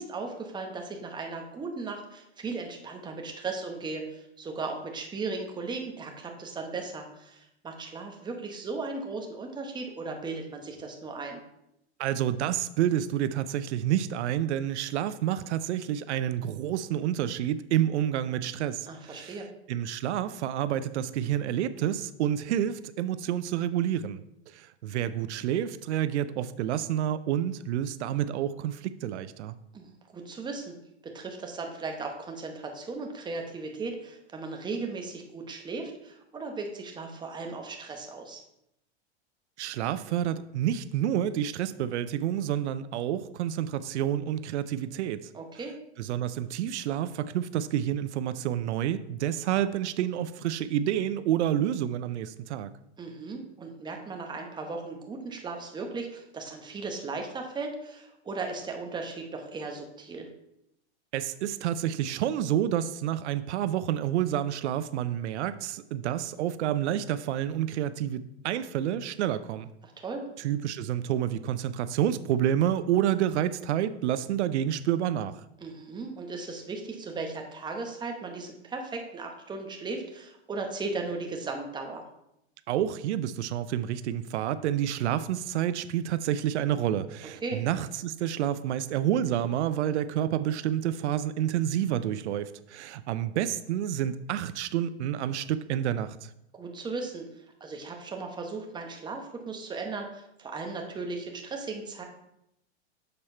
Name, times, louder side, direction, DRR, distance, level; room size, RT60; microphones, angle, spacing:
voice 1, 0.0-11.4 18.9-19.5 29.7-30.7 31.0-38.4 45.3-45.7 53.0-60.3 69.8-70.3 75.6-82.0 87.4-87.6 96.5-97.2 97.6-102.0, right 3 dB, 15° right, 2 dB, 1.0 m, -37 dB
voice 2, 12.0-19.4 19.7-24.2 24.5-29.5 39.6-45.3 46.0-52.7 61.1-69.7 70.4-75.4 82.7-96.3, right 11 dB, 85° right, 14 dB, 0.5 m, -29 dB
6.8 x 4.3 x 5.4 m, 0.81 s
supercardioid pair, 135°, 33 cm